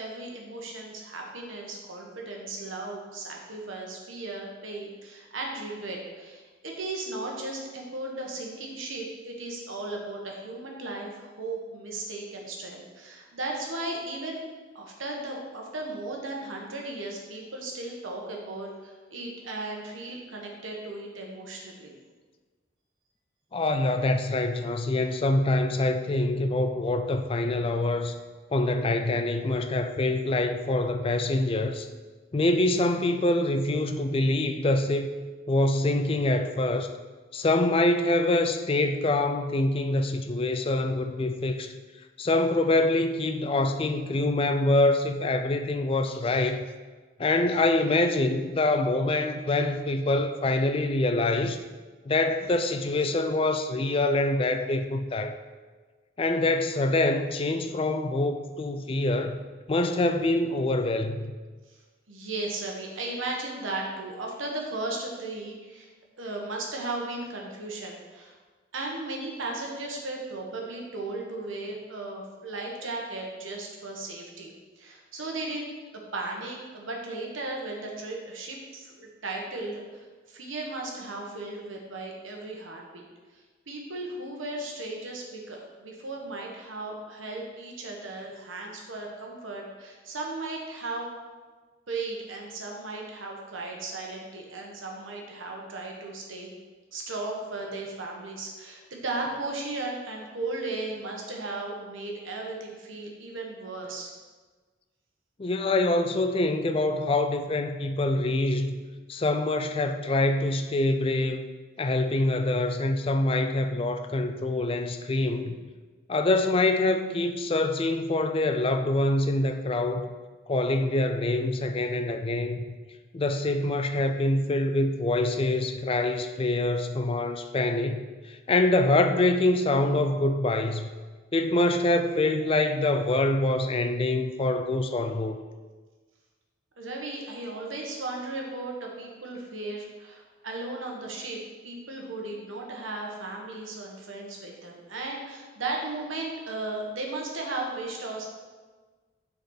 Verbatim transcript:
heavy emotions, happiness, confidence, love, sacrifice, fear, pain, and regret. It is not just about the sinking ship, it is all about a human life, hope, mistake, and strength. That's why even after the after more than one hundred years, people still talk about it and feel connected to it emotionally. Oh, yeah, that's right, Jhansi. And sometimes I think about what the final hours on the Titanic must have felt like for the passengers. Maybe some people refused to believe the ship was sinking at first. Some might have uh, stayed calm, thinking the situation would be fixed. Some probably kept asking crew members if everything was right. And I imagine the moment when people finally realized that the situation was real and that they could die. And that sudden change from hope to fear must have been overwhelming. Yes, Ravi, I imagine that too. After the first three, uh, must have been confusion, and many passengers were probably told to wear a life jacket just for safety. So they didn't uh, panic, but later, when the tri- uh, ship f- titled, fear must have filled with by every heartbeat. People who were strangers beca- before might have held each other hands for comfort. Some might have prayed, and some might have cried silently, and some might have tried to stay strong for their families. The dark ocean and cold air must have made everything feel even worse. Yeah, I also think about how different people reached. Some must have tried to stay brave, helping others, and some might have lost control and screamed. Others might have kept searching for their loved ones in the crowd, calling their names again and again. The ship must have been filled with voices, cries, prayers, commands, panic, and the heartbreaking sound of goodbyes. It must have felt like the world was ending for those on board. Ravi, I always wonder about the people who were alone on the ship, people who did not have families and friends with them. And that moment, uh, they must have wished us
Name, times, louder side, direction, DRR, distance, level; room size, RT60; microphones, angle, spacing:
voice 1, 0.0-14.4 14.7-21.9 61.7-61.8 62.1-65.9 66.2-68.4 68.7-75.7 76.1-83.0 83.7-91.1 91.9-96.5 96.9-104.1 136.8-148.3, right 2 dB, 85° right, 0 dB, 1.3 m, -36 dB
voice 2, 23.5-28.1 28.5-31.9 32.3-35.1 35.5-36.9 37.3-41.7 42.2-46.6 47.2-51.6 52.0-55.4 56.2-59.4 59.7-61.3 105.4-108.8 109.1-111.5 111.8-115.6 116.1-120.1 120.5-122.8 123.1-130.9 131.3-135.4, left 2 dB, 30° left, 7 dB, 0.4 m, -25 dB
7.9 x 4.3 x 4.0 m, 1.3 s
head